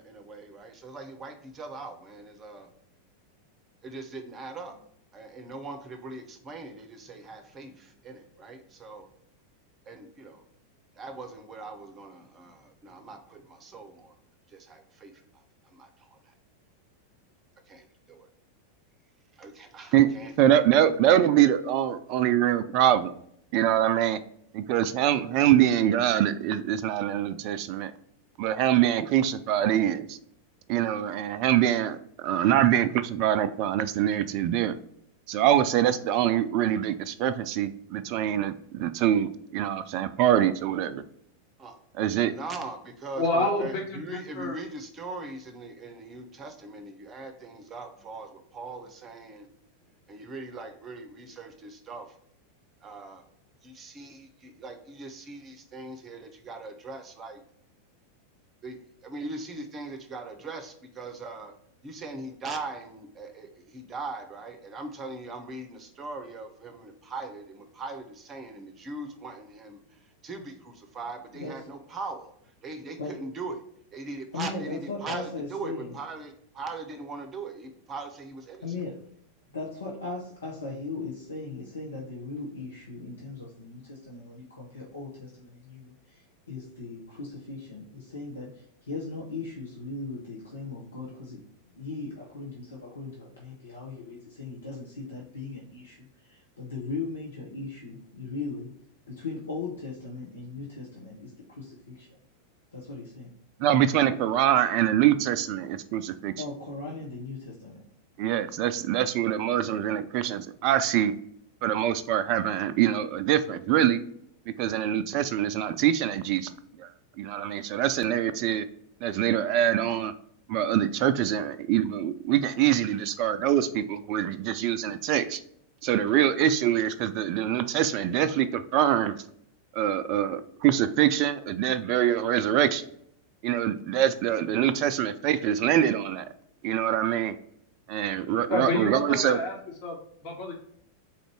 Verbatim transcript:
in a way, right? So it's like they wiped each other out, man. It's, uh, it just didn't add up. And no one could really explain it. They just say, have faith in it, right? So, and, you know, that wasn't what I was going to, uh, no, I'm not putting my soul on just having faith in nothing. I'm not doing that. I can't do it. I can't, I can't. So that, that, that would be the only real problem. You know what I mean? Because him, him being God is, is not in the New Testament, but him being crucified is. You know, and him being, uh, not being crucified in front, that's the narrative there. So I would say that's the only really big discrepancy between the, the two, you know what I'm saying, parties or whatever. That's it. No, because well, if, if, you read, if you read the stories in the, in the New Testament and you add things up as far as what Paul is saying, and you really like really research this stuff, uh, you see, like you just see these things here that you got to address. Like, they, I mean, you just see these things that you got to address because uh, you saying he died. Uh, He died, right? And I'm telling you, I'm reading the story of him and Pilate, and what Pilate is saying, and the Jews wanted him to be crucified, but they yes. had no power. They they but, couldn't do it. They needed Pilate, they needed Pilate to do it, but Pilate Pilate didn't want to do it. He, Pilate said he was innocent. Yeah, that's what As Asahel is saying. He's saying that the real issue in terms of the New Testament, when you compare Old Testament and New, is the crucifixion. He's saying that he has no issues really with the claim of God because it He, according to himself, according to maybe how he reads, is saying he doesn't see that being an issue. But the real major issue, really, between Old Testament and New Testament is the crucifixion. That's what he's saying. No, between the Quran and the New Testament is crucifixion. Oh, Quran and the New Testament. Yes, that's that's what the Muslims and the Christians I see, for the most part, having, you know, a difference, really, because in the New Testament it's not teaching that Jesus, you know what I mean? So that's a narrative that's later added on by other churches, and even we can easily discard those people who are just using the text. So the real issue is because the, the New Testament definitely confirms uh, uh, crucifixion, a death, burial, or resurrection. You know, that's the, the New Testament faith is landed on that. You know what I mean? And regardless of, my brother,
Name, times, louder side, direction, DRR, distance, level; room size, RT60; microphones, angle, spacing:
voice 1, 0.0-2.7 3.8-4.8 5.1-9.1 9.9-10.4 11.0-14.2 14.5-15.4 15.7-16.3 17.7-18.3 19.3-20.3 41.6-41.8 42.3-49.5 50.1-52.1 52.8-53.2 53.6-57.4 58.6-61.5 61.8-69.8 70.2-72.3 72.6-78.7, right 3 dB, 25° right, 7 dB, 0.7 m, -40 dB
voice 2, 20.4-23.1 23.5-24.2 24.5-27.9 28.4-30.2 30.7-34.8 35.3-41.0 42.0-42.3 103.6-106.3 108.2-111.2 111.6-114.0 114.5-116.5 116.8-116.9 117.2-118.7 119.0-120.1 120.5-125.4 125.8-129.1 129.7-132.9 133.4-136.2 136.6-137.4 137.9-139.4, right 11 dB, 45° right, 12 dB, 0.3 m, -24 dB
voice 3, 43.2-44.6 138.5-139.5 139.8-140.0 140.2-140.5, left 2 dB, 45° left, 0 dB, 1.4 m, -28 dB
voice 4, 74.3-76.0 78.6-79.0 79.5-91.4 91.7-98.7 99.1-102.2 102.7-103.3 106.4-107.8, left 3 dB, 75° left, -4 dB, 0.8 m, -38 dB
4.2 x 2.6 x 4.6 m, 0.68 s
figure-of-eight pair, 90°, 0 cm